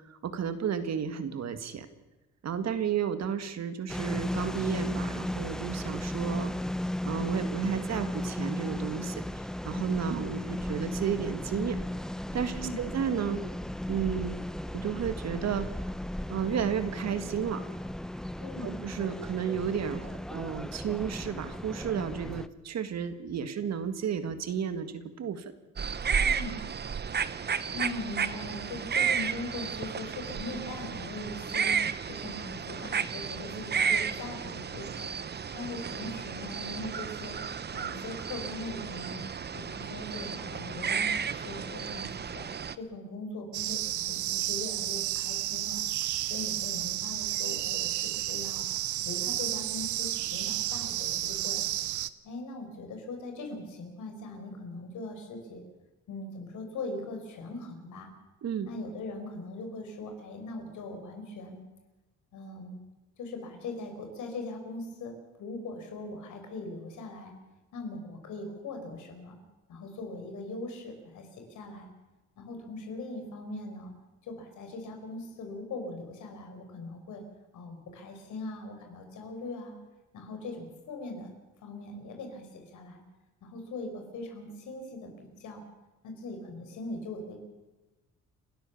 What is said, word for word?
我可能不能给你很多的钱。然后但是因为我当时就是刚毕业嘛，然后我就想说，嗯，我也不太在乎钱这个东西，然后呢，我觉得积一点经验。但是现在呢，嗯，我就会觉得，嗯，越来越不开心了，就是可能有点呃轻视吧，忽视掉这个确实也是能积累到经验的这个部分。那明白了，就是这份工作其实是给你带来了一些就是满足感，或者说是自己的价值的部分。但是同时呢，因为这些一些客观的原因，它就会导致让你是这份工作工作起来已经是越来越不开心了，所以你会萌发的说，我是不是要离开这家公司，寻找下一个机会？哎，那我觉得说在这种情况下，你可能就要自己，嗯，怎么说，做一个权衡吧。那嗯有的人可能就会说，哎，那我就完全，嗯，就是把这家公在这家公司，如果说我还可以留下来，那么我可以获得什么，然后作为一个优势把它写下来。然后同时另一方面呢，就把在这家公司，如果我留下来，我可能会呃不开心啊，我感到焦虑啊，然后这种负面的方面也给它写下来，然后做一个非常清晰的比较，那自己可能心里就有一个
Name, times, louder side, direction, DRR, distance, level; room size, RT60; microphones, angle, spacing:
voice 1, 0.1-1.9 2.4-6.5 7.0-11.8 12.3-13.4 13.9-14.4 14.7-15.7 16.3-17.6 18.6-25.5 58.4-58.7, right 8 dB, 60° right, 10 dB, 1.8 m, -32 dB
sound 1, 3.9-22.5, left 1 dB, ahead, 0.7 m, -35 dB
voice 2, 12.5-12.8 18.4-18.8 26.2-26.6 27.7-31.8 32.0-35.1 35.5-37.4 37.7-39.3 39.5-42.5 42.7-45.8 46.2-48.7 49.0-51.6 52.2-55.6 56.1-58.1 58.6-61.6 62.3-62.8 63.2-65.1 65.4-67.3 67.7-69.4 69.7-71.9 72.4-73.9 74.2-77.2 77.5-79.8 80.1-81.3 81.6-83.0 83.4-85.6 86.0-87.4, left 2 dB, 75° left, 4 dB, 5.2 m, -40 dB
sound 2, 25.8-42.8, right 6 dB, 35° right, 0.8 m, -33 dB
sound 3, 43.5-52.1, right 14 dB, 80° right, 0.9 m, -32 dB
29.5 x 12.5 x 7.1 m, 1.1 s
cardioid pair, 90°, 30 cm